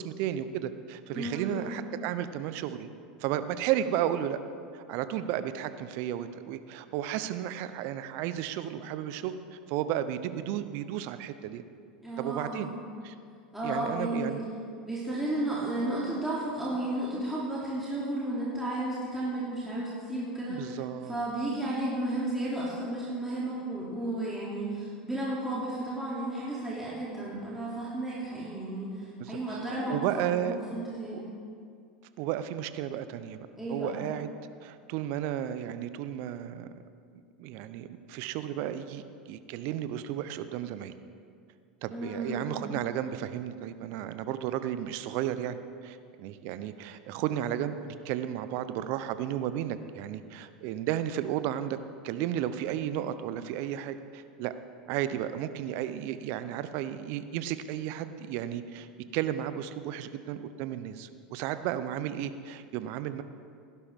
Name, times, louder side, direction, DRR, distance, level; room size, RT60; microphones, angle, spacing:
voice 1, 0.0-2.9 3.2-4.4 4.7-11.6 12.2-12.7 13.0-13.1 13.6-14.5 20.5-21.1 29.2-30.6 31.1-31.2 32.2-33.4 33.7-34.3 34.6-36.7 37.4-40.9 41.8-45.6 45.8-51.8 52.0-54.5 54.9-58.9 59.1-63.2, right 11 dB, 55° right, 12 dB, 0.7 m, -33 dB
voice 2, 1.1-1.7 12.0-12.7 13.5-14.4 14.9-20.8 21.0-31.2 33.6-33.9 41.9-42.5, right 1 dB, 5° right, -8 dB, 2.8 m, -33 dB
16.0 x 11.5 x 3.6 m, 2.3 s
hypercardioid pair, 90°, 5 cm